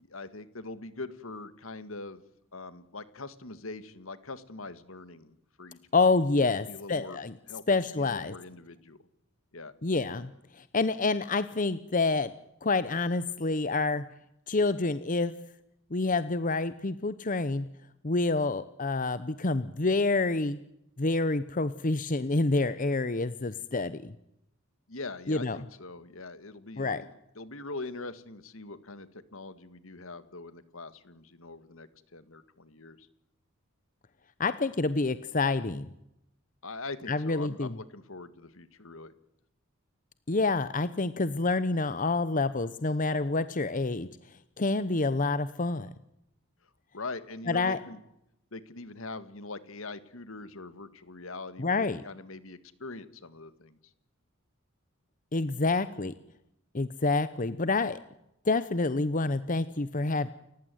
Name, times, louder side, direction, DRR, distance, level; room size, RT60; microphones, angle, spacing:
voice 1, 0.0-2.2 2.5-5.8 6.5-7.2 7.5-7.6 8.0-9.0 9.5-9.7 24.9-33.1 36.6-39.1 46.6-48.0 48.5-53.9, left 3 dB, 70° left, 14 dB, 2.0 m, -43 dB
voice 2, 5.9-7.3 7.7-8.3 9.8-10.3 10.6-12.3 12.6-14.0 14.5-15.3 15.9-17.7 18.0-20.6 21.0-24.1 25.3-25.6 26.8-27.0 34.4-35.9 37.1-37.7 40.3-44.1 44.6-45.9 47.5-47.8 51.6-52.0 55.3-56.1 56.7-58.0 58.5-60.3, left 3 dB, 40° left, 14 dB, 0.9 m, -27 dB
29.5 x 15.5 x 9.4 m, 0.83 s
head